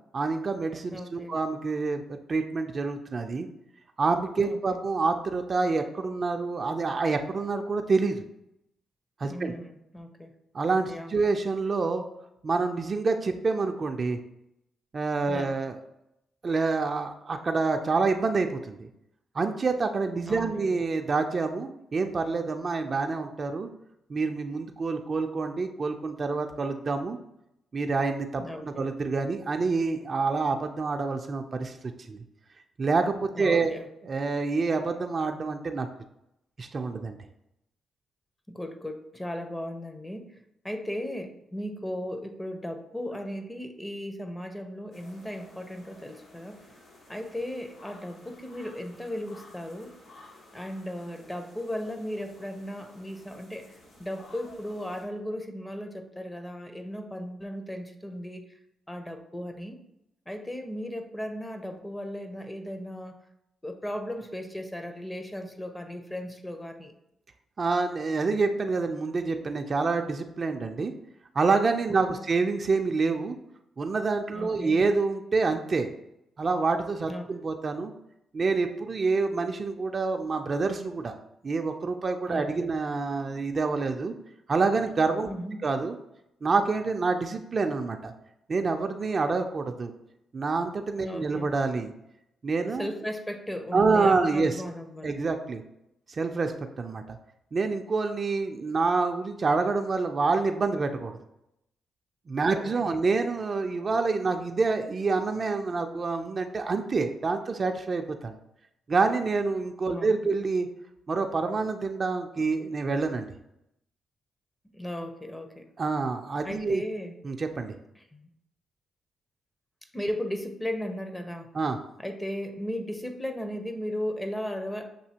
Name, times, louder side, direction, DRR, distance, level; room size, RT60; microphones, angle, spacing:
voice 1, 0.1-3.5 4.0-8.2 9.2-9.5 10.5-12.0 12.4-14.2 14.9-15.8 16.4-18.9 19.3-23.7 24.1-27.2 27.7-31.8 32.1-32.2 32.8-33.7 34.0-35.9 36.6-37.2 67.6-70.9 71.3-73.4 73.8-75.9 76.4-77.9 78.3-81.2 81.4-84.1 84.5-85.3 85.6-86.0 86.4-88.1 88.5-89.9 90.3-91.9 92.4-92.9 93.7-94.6 95.0-95.6 96.1-97.2 97.5-101.1 102.3-108.3 108.9-110.7 111.1-113.3 115.8-116.8 117.2-117.7 121.5-121.8, right 4 dB, 45° right, 5 dB, 0.4 m, -27 dB
voice 2, 0.9-1.4 4.4-4.8 9.3-10.3 10.9-11.1 15.3-15.6 20.2-20.8 28.4-28.9 33.3-33.9 38.5-40.4 40.6-46.6 47.1-49.9 50.5-58.5 58.9-59.8 60.3-63.2 63.6-66.9 72.1-72.2 74.3-74.8 77.1-77.3 82.3-82.7 85.3-85.6 91.0-91.5 92.8-95.1 102.4-103.0 109.8-110.3 114.7-115.7 116.4-117.1 118.0-118.3 119.9-121.5 122.0-124.9, equal, 15° left, 6 dB, 0.6 m, -36 dB
sound 1, 44.9-55.0, left 2 dB, 70° left, 1.3 m, -53 dB
6.7 x 2.7 x 2.8 m, 0.82 s
cardioid pair, 70°, 0 cm